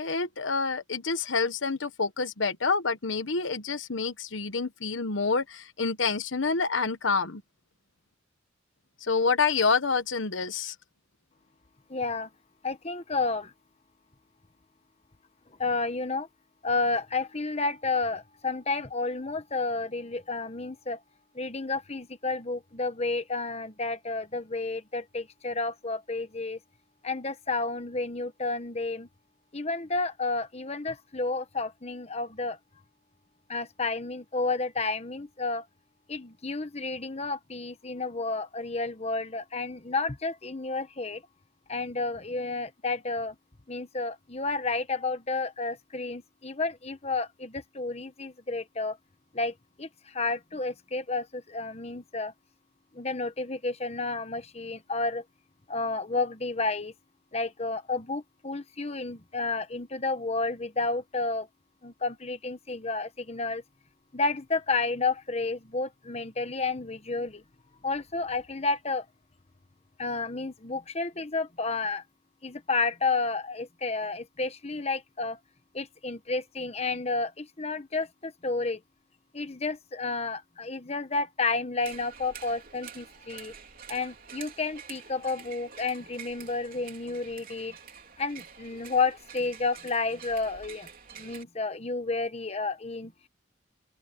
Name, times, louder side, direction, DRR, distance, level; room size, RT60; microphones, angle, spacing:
voice 1, 0.0-7.4 9.1-10.7, left 4 dB, 85° left, 1.2 m, -27 dB
voice 2, 11.9-12.3 12.6-13.5 15.6-16.3 16.6-21.0 21.3-26.6 27.0-29.1 29.5-32.6 33.5-35.7 36.1-41.2 41.7-43.4 43.7-49.0 49.3-52.3 52.9-55.2 55.7-56.9 57.3-61.5 61.8-63.6 64.1-67.4 67.8-69.0 70.0-72.0 72.4-75.4 75.7-78.8 79.3-83.5 83.9-87.8 88.2-90.9 91.1-93.1, left 3 dB, 35° left, 1.2 m, -31 dB
sound 1, 81.8-91.4, right 7 dB, 50° right, 3.4 m, -47 dB
open air
head